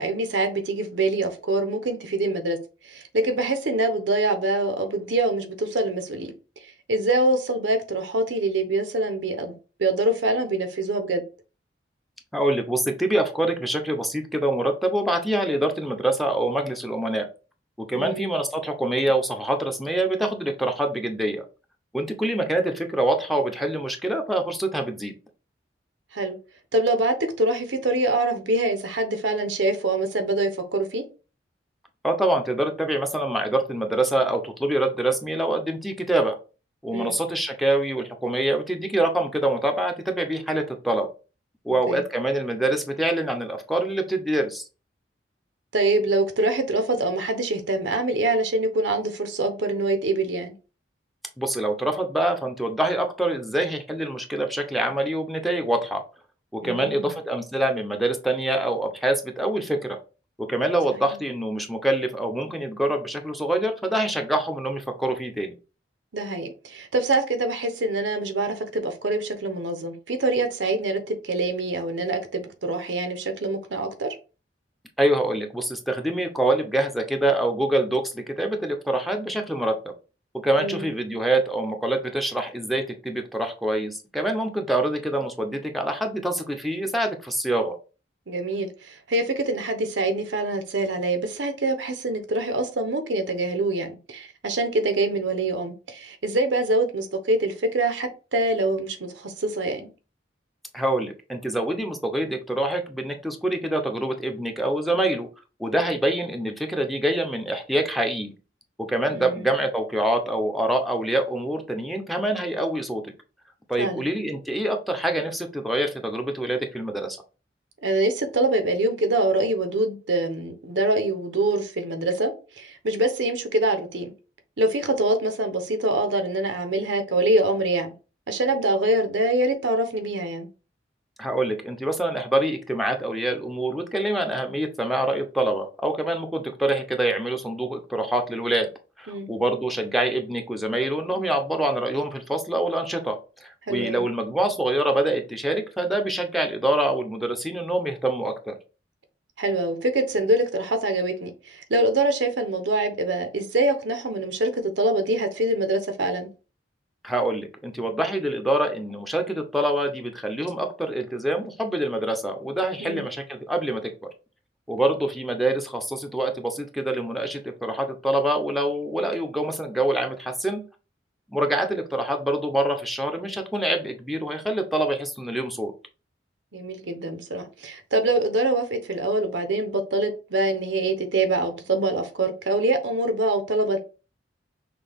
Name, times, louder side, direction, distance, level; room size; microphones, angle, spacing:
voice 1, 0.0-2.6 2.8-6.3 6.6-11.2 17.9-18.2 26.1-26.4 26.7-31.0 36.9-37.1 41.9-42.0 45.7-50.5 56.6-57.1 61.0-61.1 66.1-74.1 80.6-80.9 88.3-99.9 109.1-109.4 113.8-114.0 117.8-122.3 122.6-124.1 124.6-127.9 128.3-130.5 139.1-139.3 143.7-144.0 149.4-156.3 162.8-163.1 176.5-183.8, right 2 dB, 85° right, 0.9 m, -24 dB
voice 2, 12.3-17.3 17.8-21.4 21.9-25.1 32.0-36.3 36.8-41.1 41.6-44.6 51.4-56.0 56.5-60.0 60.4-65.5 75.0-79.9 80.4-87.8 100.7-105.3 105.6-108.3 108.8-113.0 113.7-117.2 131.2-138.7 139.0-148.5 157.0-163.9 164.7-170.6 171.3-175.7, right 1 dB, ahead, 0.6 m, -25 dB
5.9 x 2.3 x 3.5 m
head